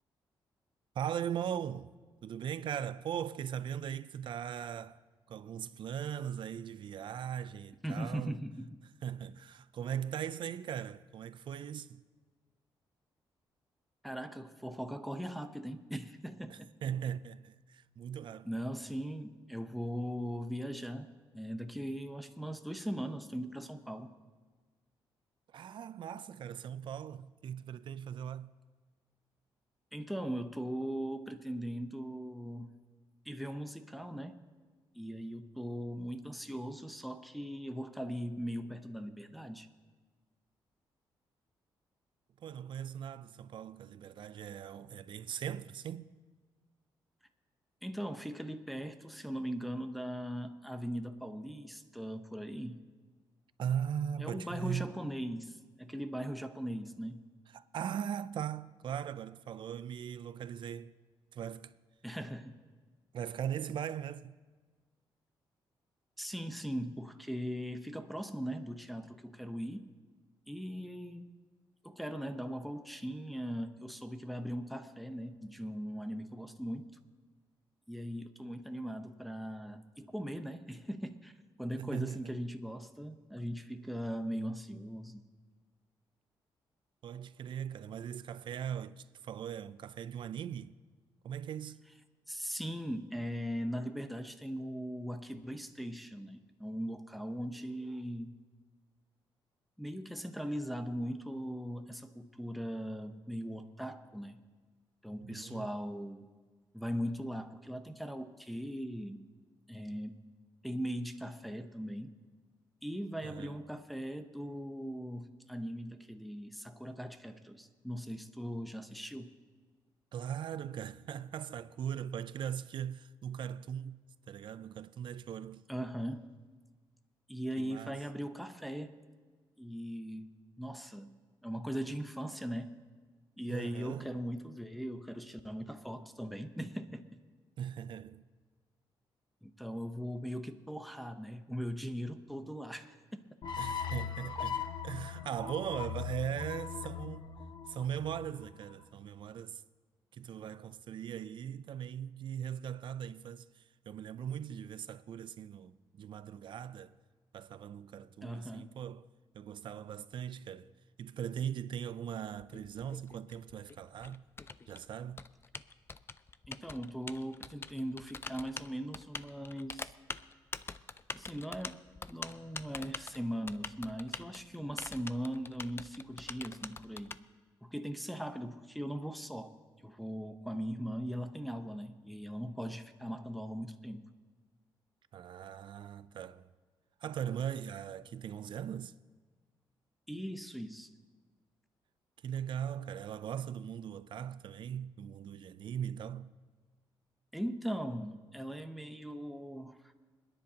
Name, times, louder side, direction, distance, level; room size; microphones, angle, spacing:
voice 1, 1.0-1.9 2.2-5.0 5.3-8.4 9.0-12.0 16.5-18.5 25.5-28.5 42.4-46.1 53.6-54.9 57.5-60.9 61.3-61.8 63.1-64.4 81.8-82.4 87.0-90.7 91.2-91.8 105.2-105.7 113.2-113.6 120.1-125.7 127.6-128.0 133.5-134.1 137.6-138.2 143.6-147.2 147.7-149.6 150.1-156.9 157.3-159.1 159.3-160.7 161.0-164.3 164.7-165.3 185.1-186.5 187.0-188.9 192.2-196.3, right 9 dB, 60° right, 0.5 m, -39 dB
voice 2, 7.8-8.8 14.0-16.7 18.4-21.1 21.3-24.1 29.9-32.7 33.2-34.4 34.9-39.7 47.8-52.8 54.2-57.2 62.0-62.6 66.2-69.9 70.5-71.3 71.8-76.9 77.9-81.3 81.6-85.3 92.3-98.4 99.8-104.4 105.0-106.3 106.7-109.2 109.7-110.2 110.6-112.2 112.8-119.4 125.7-126.2 127.3-129.0 129.6-130.3 130.6-131.1 131.4-132.8 133.4-137.0 139.4-143.2 158.2-158.7 166.5-169.9 171.1-171.8 172.1-177.2 177.6-179.5 179.8-184.1 190.1-190.9 197.3-199.9, equal, ahead, 0.9 m, -39 dB
sound 1, 143.4-148.6, left 7 dB, 55° left, 0.9 m, -39 dB
Typing, 162.3-177.2, left 4 dB, 25° left, 0.4 m, -44 dB
26.5 x 10.0 x 2.9 m
cardioid pair, 90°, 9 cm